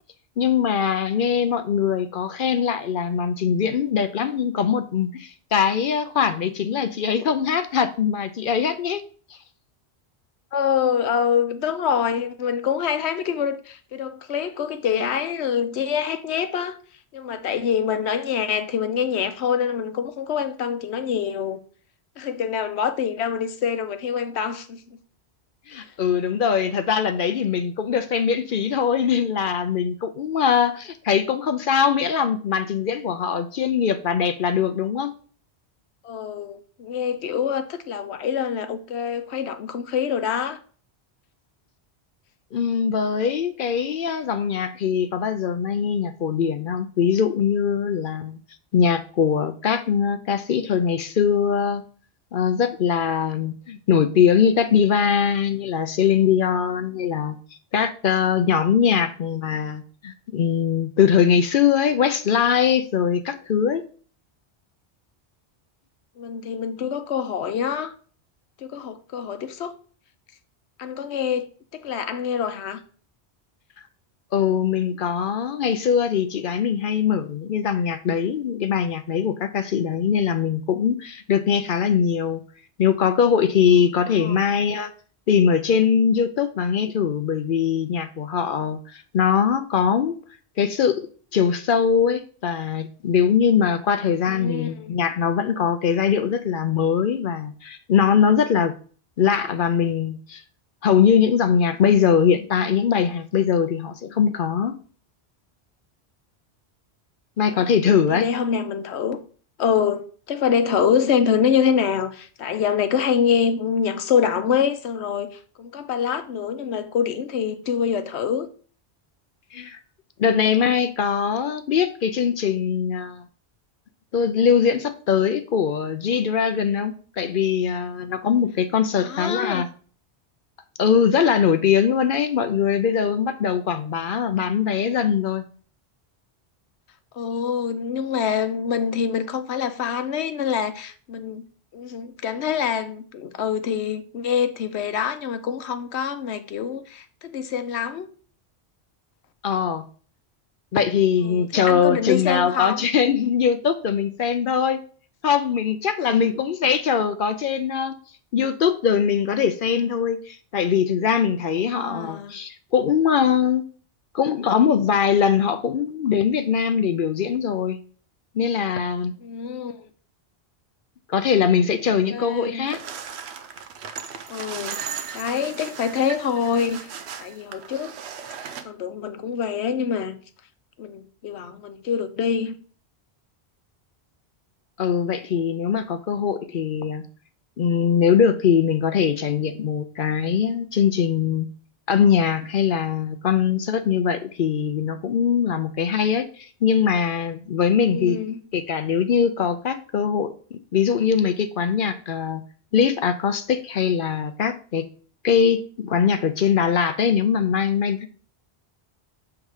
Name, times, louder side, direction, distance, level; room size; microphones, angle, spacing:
voice 1, 0.4-9.0 25.7-35.1 42.5-48.4 48.7-51.8 52.3-57.4 57.7-63.8 74.3-82.4 82.8-84.9 85.3-90.1 90.6-91.0 91.3-98.8 99.2-100.4 100.8-104.7 107.4-108.3 119.5-119.8 120.2-123.2 124.1-129.7 130.8-135.4 149.4-149.9 150.7-154.8 155.2-157.9 158.3-163.6 164.1-167.8 168.3-169.1 171.1-172.8 184.8-187.1 187.6-191.5 191.9-198.2 198.5-202.4 202.7-204.9 205.2-208.1, left 7 dB, 60° left, 0.7 m, -21 dB
voice 2, 10.5-16.8 17.1-21.6 22.2-25.0 25.7-25.9 36.0-40.6 66.2-67.9 68.6-69.7 70.8-71.5 71.7-72.8 84.0-84.4 94.3-95.0 107.5-107.7 108.1-109.2 109.6-110.0 110.3-118.5 128.9-129.7 137.1-141.4 141.7-148.1 151.2-152.8 156.1-156.3 161.8-162.4 169.2-169.9 172.1-172.7 174.3-174.8 175.1-176.9 177.2-177.9 178.6-180.2 180.8-182.5 197.9-198.4, left 7 dB, 85° left, 1.0 m, -25 dB
sound 1, 172.7-178.6, right 7 dB, 85° right, 0.9 m, -36 dB
6.6 x 3.6 x 4.8 m
omnidirectional pair, 1.1 m